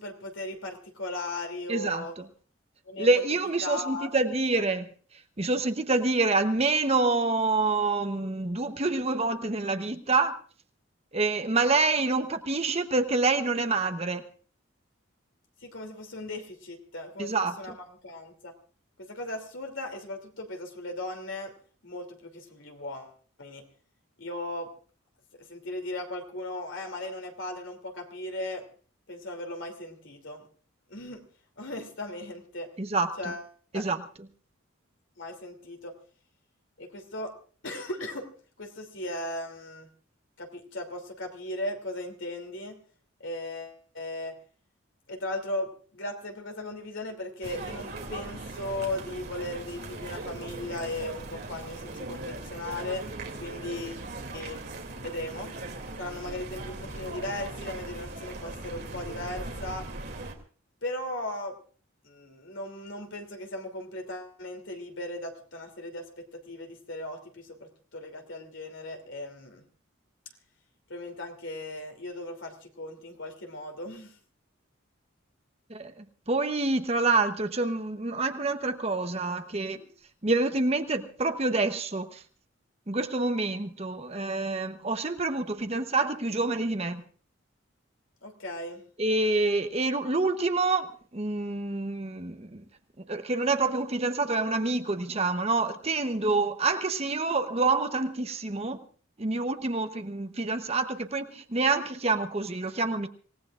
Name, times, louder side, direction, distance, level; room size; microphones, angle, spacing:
voice 1, 0.0-2.1 2.9-3.2 3.6-4.1 4.5-4.7 15.6-18.5 19.0-21.5 21.8-23.6 24.2-24.7 25.4-28.6 29.1-30.5 30.9-31.2 31.6-32.7 33.2-33.5 33.7-34.0 35.2-35.9 36.8-37.3 37.6-38.3 38.6-39.9 40.4-42.8 43.2-44.4 45.1-53.0 53.4-54.1 54.3-54.7 55.0-55.5 56.0-59.9 60.8-61.6 62.0-69.6 70.9-74.2 79.6-79.9 88.2-88.8, left 1 dB, 65° left, 2.9 m, -37 dB
voice 2, 1.7-2.0 3.0-4.8 5.4-10.3 11.1-14.2 17.2-17.5 32.8-33.1 33.7-34.0 75.7-79.8 80.2-82.2 82.9-87.0 89.0-92.6 93.1-98.8 99.2-103.1, right 3 dB, 30° right, 0.9 m, -27 dB
sound 1, 47.4-60.3, right 2 dB, 50° right, 2.6 m, -39 dB
26.5 x 17.5 x 2.5 m
head